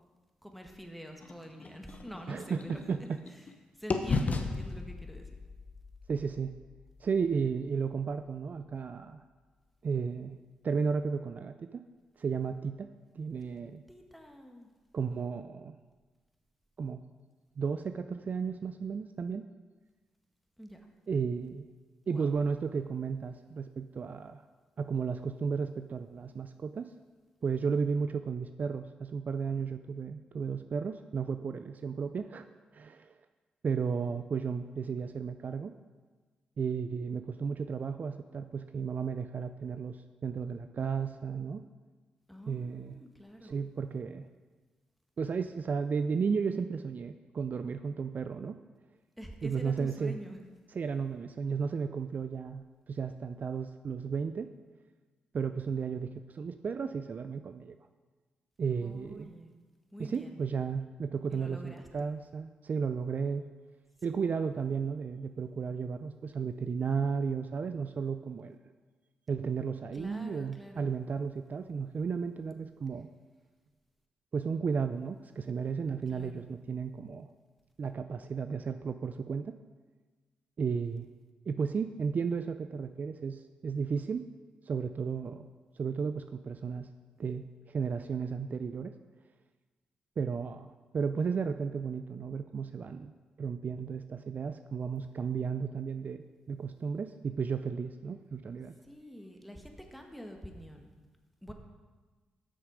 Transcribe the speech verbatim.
comer fideos todo el día. No, no, no sé, pero se entiende, se entiende lo que quiero decir. Sí, sí, sí. Sí, y, y lo comparto, ¿no? Acá eh, termino rápido con la gatita. Se llama Tita. Tiene Tita. como como doce, catorce años más o menos también. Ya. Y, y pues bueno, esto que comentas respecto a, a como las costumbres respecto a las mascotas, pues yo lo viví mucho con mis perros. Hace un par de años yo tuve, tuve dos perros, no fue por elección propia, pero pues yo decidí hacerme cargo y, y me costó mucho trabajo aceptar pues que mi mamá me dejara tenerlos dentro de la casa, ¿no? Oh, eh, claro. Sí, porque pues ahí, o sea, de, de niño yo siempre soñé con dormir junto a un perro, ¿no? Y pues, ¿Ese no era sé, tu sueño? Sí, sí, era uno de mis sueños, no se me cumplió ya, pues ya hasta entrados los veinte, pero pues un día yo dije, pues son mis perros y se duermen conmigo. Y, Uy, muy y sí, bien. Pues ya me tocó tenerlos en la casa, sí, lo logré. Sí. El cuidado también, ¿no? De, de procurar llevarlos pues al veterinario, ¿sabes? No solo como el, el tenerlos ahí, claro, claro. alimentarlos y tal, sino genuinamente darles como pues un cuidado, ¿no? Pues que se merecen. Al final ellos no tienen como la capacidad de hacerlo por su cuenta. Y, y pues sí, entiendo eso a qué te refieres, es, es difícil, sobre todo, sobre todo pues con personas de generaciones anteriores, pero, pero pues es de repente bonito, ¿no? Ver cómo se van rompiendo estas ideas, cómo vamos cambiando también de, de costumbres, y pues yo feliz, ¿no? En realidad. Sí, la gente cambia de opinión. Bueno,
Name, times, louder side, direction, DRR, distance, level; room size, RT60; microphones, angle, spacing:
voice 1, 0.4-2.8 3.8-5.2 13.9-14.7 20.6-20.8 22.1-22.3 42.3-43.6 49.2-50.4 58.8-59.5 59.9-60.4 61.3-61.8 64.1-64.2 69.9-70.9 76.1-76.5 98.9-100.9 101.4-101.5, equal, ahead, 3 dB, 1.5 m, -47 dB
sound 1, 1.2-3.5 3.9-7.9, left 3 dB, 45° left, 0.9 m, -36 dB
voice 2, 2.3-3.2 6.1-6.5 7.0-9.2 9.8-10.4 10.6-11.8 12.2-12.9 13.2-13.8 14.9-15.8 16.8-17.0 17.6-19.4 21.1-21.7 22.1-24.4 24.8-26.9 27.4-32.4 32.7-33.1 33.6-35.7 36.6-40.0 40.2-41.6 42.5-43.0 43.4-44.3 45.2-48.6 49.4-50.2 50.7-54.5 55.3-57.8 58.6-59.3 60.0-63.5 64.0-68.6 69.3-73.1 74.3-77.3 77.8-79.5 80.6-81.1 81.5-84.3 84.7-85.5 85.8-86.9 87.2-88.9 90.2-93.1 93.4-98.7, right 5 dB, 50° right, 9 dB, 0.4 m, -34 dB
7.9 x 6.4 x 5.1 m, 1.4 s
supercardioid pair, 45°, 4 cm